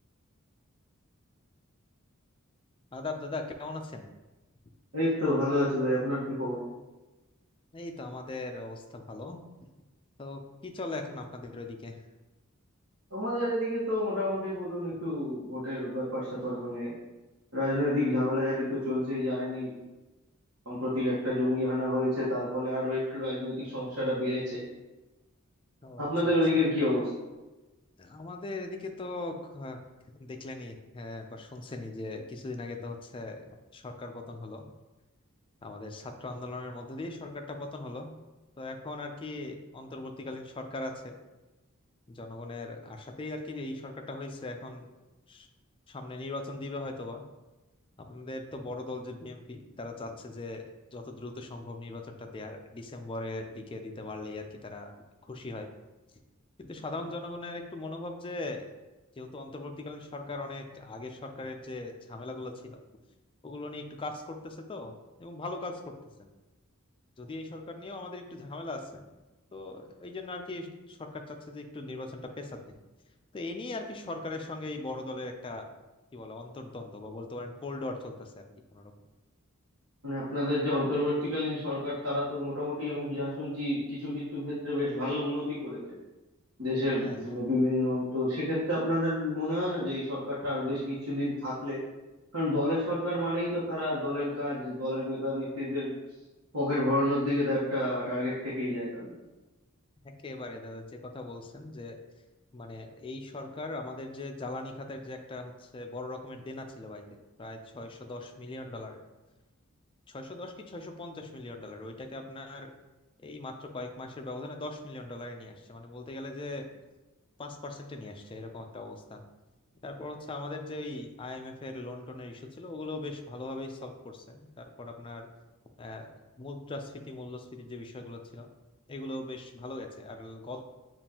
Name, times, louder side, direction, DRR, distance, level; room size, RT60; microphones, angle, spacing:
voice 1, 2.9-4.1 7.7-9.4 10.2-12.0 25.8-26.1 28.0-29.8 30.2-33.5 33.7-34.7 35.6-38.1 38.6-41.2 42.1-44.9 45.3-45.5 45.9-47.2 48.0-54.9 55.2-55.7 56.6-58.7 59.2-62.8 63.4-64.9 65.2-65.9 66.2-66.3 67.2-69.1 69.5-72.6 73.3-75.7 76.1-78.4 78.7-78.9 87.0-87.3 100.0-102.0 102.5-109.0 110.1-112.7 113.2-116.7 117.4-119.2 119.8-125.3 125.8-128.5 128.9-130.7, left 2 dB, 25° left, 4 dB, 0.4 m, -40 dB
voice 2, 4.9-6.6 13.1-16.9 17.5-19.7 20.6-24.6 26.0-27.1 80.0-85.8 86.6-91.8 92.3-95.9 96.5-99.1, left 1 dB, 65° right, -9 dB, 1.2 m, -29 dB
7.1 x 2.5 x 2.8 m, 1.1 s
head